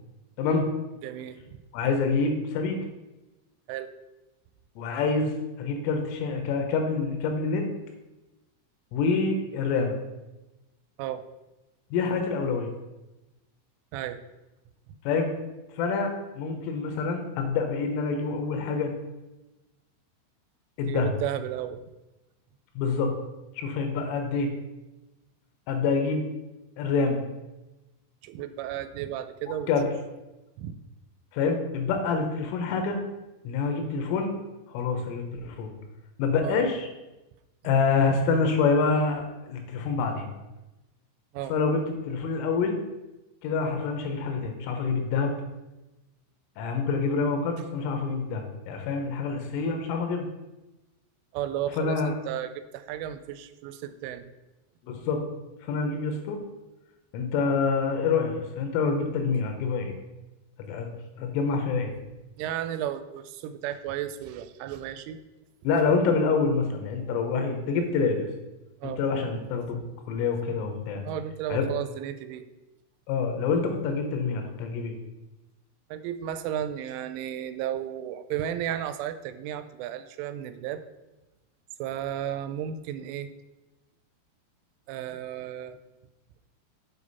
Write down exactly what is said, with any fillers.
تمام. جميل. وعايز اجيب سبيكه، حلو. وعايز اجيب كارت شا... ك- كابل كابل نت والرام. اه. دي الحاجات الاولويه. ايوه. فاهم؟ فانا ممكن مثلا ابدا بايه؟ ان انا اجيب اول حاجه تجيب الذهب. الذهب الاول. بالظبط. شوف هيبقى قد ايه. ابدا اجيب الرام شوف بقى قد ايه بعد كده وتشوف. والكابل. فاهم؟ اتبقى للتليفون حاجه، ان انا اجيب تليفون. خلاص هجيب تليفون. ما بقاش. اه. آه، هستنى شويه بقى التليفون بعدين. بس انا اه. لو جبت التليفون الاول كده حرفيا مش هجيب حاجه تاني، مش عارف اجيب الدهب. آه، ممكن اجيب رام وكارت، بس مش عارف اجيب الدهب. يعني فاهم؟ الحاجه الاساسيه مش عارف اجيبها. اه اللي هو خلاص انت فانا جبت حاجة مفيش فلوس التاني. بالظبط. فانا هجيب يا اسطى. انت ايه رايك؟ بس انت لو جبت تجميع هتجيبها ايه؟ هت- هت- هتجمع فيها ايه؟ يعني لو السوق بتاعي كويس وحاله ماشي. لا، لو انت من الاول مثلا، يعني انت لو واحد انت جبت لابس، جبت اه. لاب عشان تاخده كليه وكده وبتاع. اه جبت لعبة يعني خلاص دنيتي دي. اه، لو انت كنت هتجيب تجميع كنت هتجيب ايه؟ هجيب مثلا يعني لو بما ان يعني اسعار التجميع بتبقى اقل شوية من اللاب، فممكن ايه، آه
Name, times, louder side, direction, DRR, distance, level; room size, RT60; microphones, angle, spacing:
voice 1, 1.0-1.6 3.7-3.9 11.0-11.2 13.9-14.2 20.9-21.8 28.2-29.7 30.6-30.8 36.4-36.6 41.3-41.5 51.3-54.3 62.4-65.2 68.8-69.0 71.1-72.4 75.9-80.8 81.8-83.3 84.9-85.8, right 11 dB, 85° right, 10 dB, 3.0 m, -33 dB
voice 2, 1.7-2.8 4.8-7.7 8.9-10.0 11.9-12.7 15.1-15.3 15.7-18.9 20.8-21.1 22.8-23.1 23.6-24.5 25.7-26.2 26.8-27.2 29.7-29.9 31.3-33.0 33.5-34.3 34.7-35.7 36.2-36.9 37.7-40.3 41.5-42.8 43.4-45.3 46.6-50.3 51.8-52.1 54.8-55.2 55.6-56.4 57.1-59.9 60.6-60.9 61.2-61.9 65.7-68.3 69.0-69.8 70.1-71.0 71.5-71.7 73.1-75.0, left 4 dB, 90° left, 4 dB, 3.6 m, -26 dB
8.1 x 5.1 x 4.1 m, 1.0 s
omnidirectional pair, 5.6 m